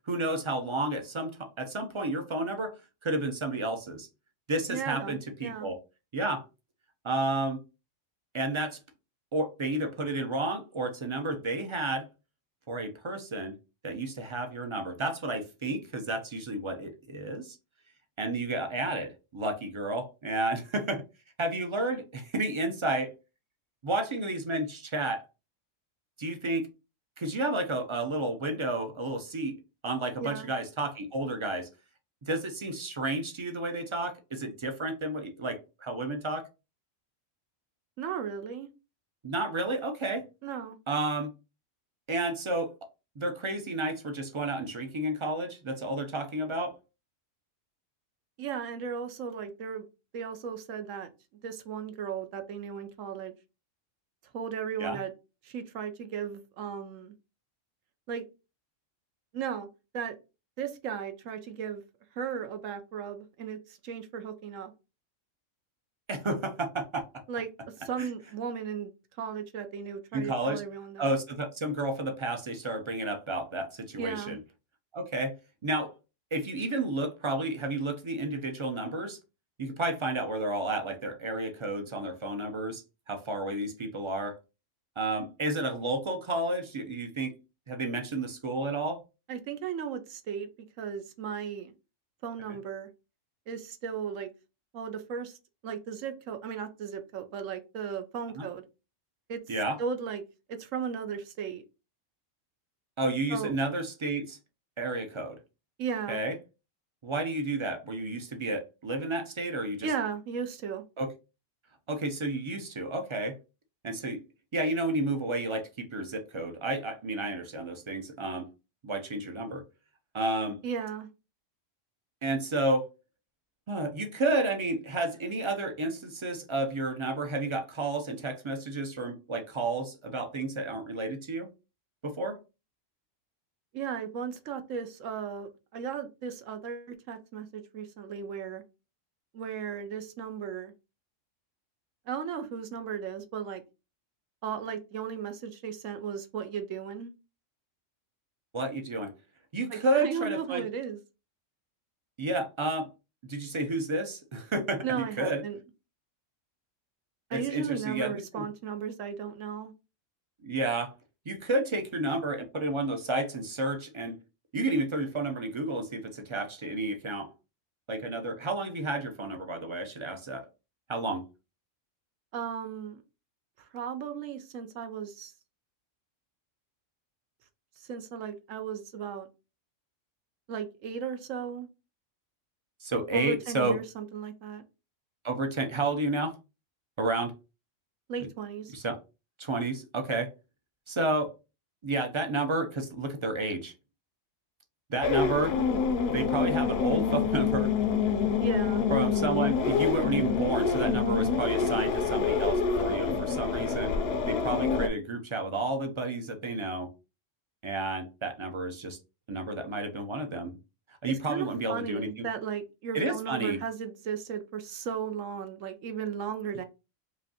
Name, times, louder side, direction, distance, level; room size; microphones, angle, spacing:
voice 1, 0.1-2.7 3.0-4.1 4.5-5.8 6.1-6.4 7.0-7.6 8.3-8.8 9.3-12.1 12.7-13.6 13.8-17.6 18.2-21.0 21.4-23.1 23.8-25.2 26.2-26.7 27.2-29.6 29.8-31.7 32.2-36.5 39.2-40.3 40.9-41.3 42.1-42.7 43.2-46.8 54.8-55.0 66.1-67.0 68.0-68.1 70.1-70.6 71.0-74.4 74.9-75.3 75.6-75.9 76.3-79.2 79.6-84.4 85.0-87.4 87.7-89.0 98.3-98.4 99.5-99.8 103.0-104.4 104.8-105.4 106.1-106.4 107.0-109.9 111.0-111.1 111.9-113.4 113.8-114.2 114.5-118.5 118.8-119.6 120.1-120.6 122.2-122.9 123.7-131.5 132.0-132.4 148.5-149.1 149.5-150.6 152.2-152.9 153.3-155.4 157.3-158.5 160.4-160.9 161.3-164.2 164.5-167.3 167.9-170.5 170.9-171.2 182.8-183.8 185.2-186.3 187.0-187.3 188.7-189.0 189.4-190.3 190.9-191.3 191.8-193.7 194.9-195.5 196.1-197.7 198.9-203.9 204.3-206.9 207.6-209.0 209.3-210.6 211.0-212.3 212.9-213.6, right 2 dB, 40° right, 0.4 m, -31 dB
voice 2, 4.7-5.7 30.2-30.5 38.0-38.7 40.4-40.8 48.4-49.9 50.1-51.1 51.4-53.3 54.3-55.1 55.4-57.1 58.1-58.2 59.3-59.7 59.9-60.1 60.6-61.8 62.1-64.7 67.3-67.5 67.8-68.9 69.2-71.1 74.0-74.4 89.3-90.5 90.8-91.7 92.2-92.9 93.5-94.3 94.7-95.4 95.6-98.6 99.3-99.4 99.8-100.2 100.5-101.6 103.3-103.5 105.8-106.2 109.8-110.8 120.6-121.1 133.7-138.6 139.3-140.7 142.1-143.6 144.4-147.1 149.7-151.0 154.8-155.6 157.3-159.7 172.3-173.0 173.7-175.3 177.8-179.3 180.5-181.7 183.1-184.6 188.1-188.7 198.4-198.8 211.3-216.6, right 7 dB, 80° right, 1.1 m, -35 dB
sound 1, 195.0-204.9, left 6 dB, 65° left, 0.7 m, -27 dB
4.9 x 2.7 x 2.7 m
omnidirectional pair, 1.3 m